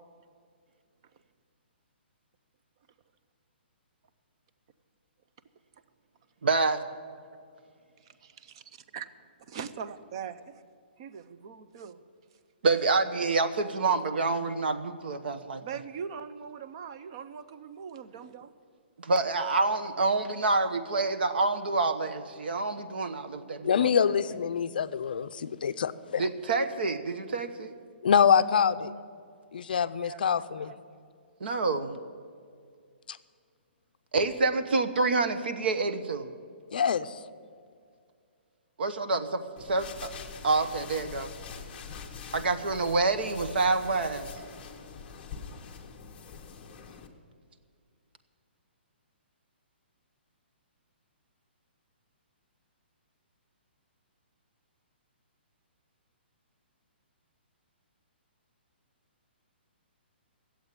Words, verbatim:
Bye. You talking about that? He just moved through. Baby, I did. I took too long, baby. I don't really know how to do Clubhouse like that. Baby, you the only one with a mind. You the only one who can remove him, dumb dumb. But I don't, I don't be know how to replay it. I don't do all that shit. I don't be doing all of that. Let me go listen in these other rooms, see what they talk about. Did, text it. Did you text it? No, I called it. You should have a missed call for me. No. eight seven two, three hundred, fifty-eight eighty-two. Yes. What's your number? Oh, okay, there you go. I got you in the wedding with five wives.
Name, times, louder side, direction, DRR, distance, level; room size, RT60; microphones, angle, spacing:
voice 1, 6.4-6.8 12.6-15.6 19.0-24.1 26.2-27.7 30.1-30.2 31.4-32.0 34.1-36.3 38.8-40.1 40.4-41.3 42.3-44.3, right 3 dB, 60° right, 9 dB, 1.0 m, -27 dB
voice 2, 8.2-8.6 8.9-9.1 9.5-10.5 11.0-12.0 15.6-18.5, right 7 dB, 30° right, 12 dB, 0.5 m, -41 dB
voice 3, 23.6-26.2 28.0-28.9 29.5-30.7 36.7-37.1, left 7 dB, 55° left, 13 dB, 0.5 m, -25 dB
sound 1, 39.6-47.1, left 6 dB, 15° left, 0.8 m, -44 dB
13.5 x 8.1 x 9.7 m, 2.2 s
hypercardioid pair, 175°, 6 cm